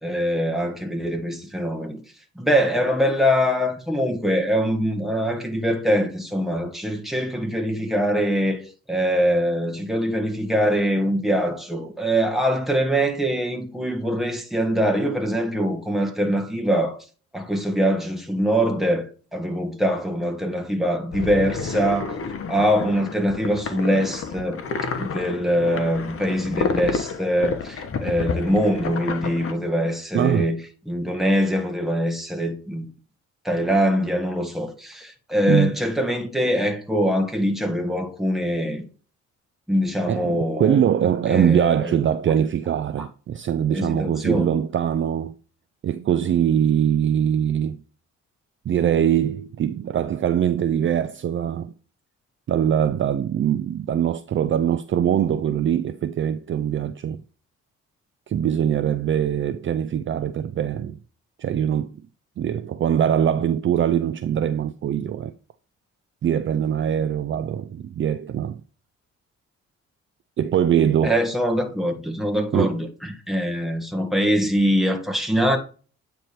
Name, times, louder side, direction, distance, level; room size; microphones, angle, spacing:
voice 1, 0.0-2.0 2.3-8.6 8.9-17.0 17.3-22.2 22.5-24.6 25.0-30.6 30.9-32.9 33.4-38.8 39.7-40.8 41.3-42.0 43.7-44.5 71.0-75.6, equal, ahead, 1.6 m, -23 dB
sound 1, 21.1-29.5, left 5 dB, 45° left, 1.2 m, -30 dB
voice 2, 30.1-30.5 35.5-35.7 40.1-45.3 45.8-47.8 48.7-51.7 52.5-57.2 58.3-61.0 61.4-61.9 62.4-65.3 66.2-68.6 70.4-71.2 72.5-72.8, right 9 dB, 40° right, 0.5 m, -22 dB
9.0 x 3.4 x 4.3 m
cardioid pair, 90°, 30 cm